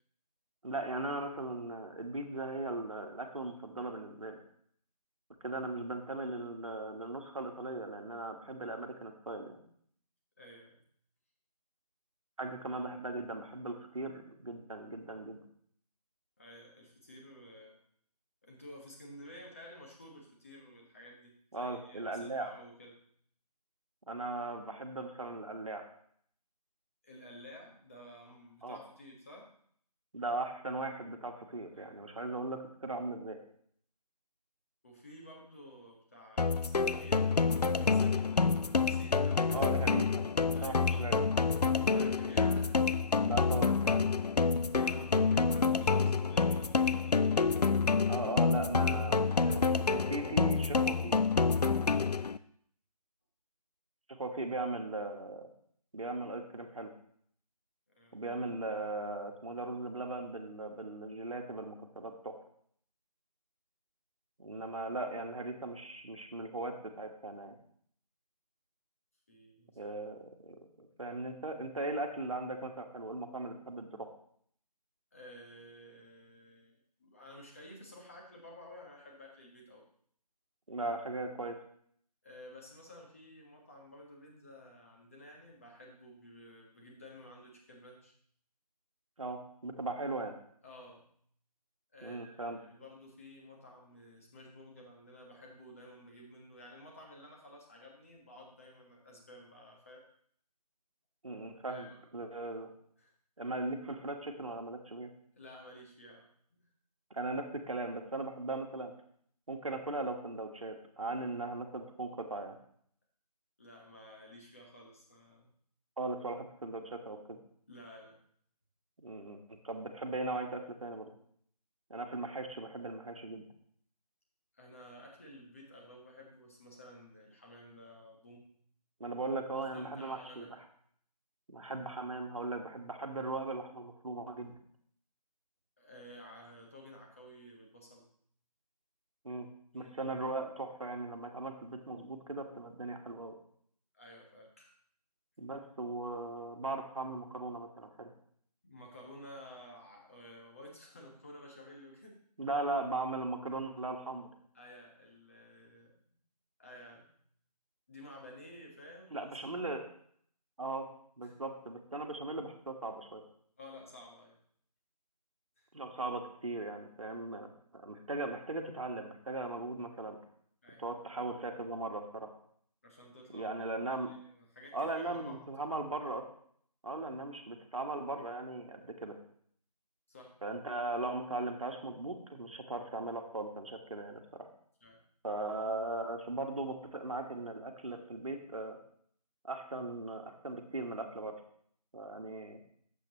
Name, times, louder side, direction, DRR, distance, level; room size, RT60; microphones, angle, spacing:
voice 1, 0.6-4.4 5.4-9.6 12.4-15.4 21.5-22.5 24.1-25.9 28.6-28.8 30.1-33.4 39.5-40.2 40.6-41.2 43.2-44.0 48.0-51.2 54.1-55.5 55.9-56.9 58.1-62.4 64.4-67.6 69.8-74.1 80.7-81.6 89.2-90.3 92.0-92.6 101.2-102.7 103.4-105.1 107.1-108.9 109.5-112.6 116.0-117.4 119.0-119.4 119.6-121.1 121.9-123.4 129.0-130.5 131.5-134.6 139.2-139.5 139.7-143.4 145.4-148.1 152.4-154.3 159.1-159.8 160.6-160.9 161.2-163.2 165.7-167.5 167.7-170.2 170.8-172.3 173.3-174.1 174.7-176.2 176.8-179.2 180.4-184.5 185.2-188.8 189.4-191.4 191.9-192.6, right 2 dB, 55° right, 4 dB, 1.5 m, -38 dB
voice 2, 10.4-10.8 16.4-17.8 18.4-23.0 27.0-29.5 31.7-31.9 34.8-39.6 40.5-40.9 41.9-42.9 44.4-47.9 58.0-58.2 69.3-69.8 70.1-70.2 75.1-79.9 82.2-88.1 90.6-91.1 91.9-100.0 101.7-102.1 103.0-103.1 105.3-106.7 113.6-115.5 117.7-118.2 124.5-128.5 129.6-130.6 135.8-138.0 139.7-139.9 143.9-144.7 148.6-152.2 154.5-155.9 156.6-157.1 157.9-159.3 161.2-161.4 163.6-164.4 165.6-165.7 170.6-170.8 172.8-175.4 180.1-180.4 184.8-185.0, left 1 dB, 20° left, -1 dB, 1.4 m, -53 dB
sound 1, 36.4-52.4, left 4 dB, 75° left, 0.5 m, -28 dB
12.0 x 7.8 x 3.0 m, 0.63 s
figure-of-eight pair, 165°, 21 cm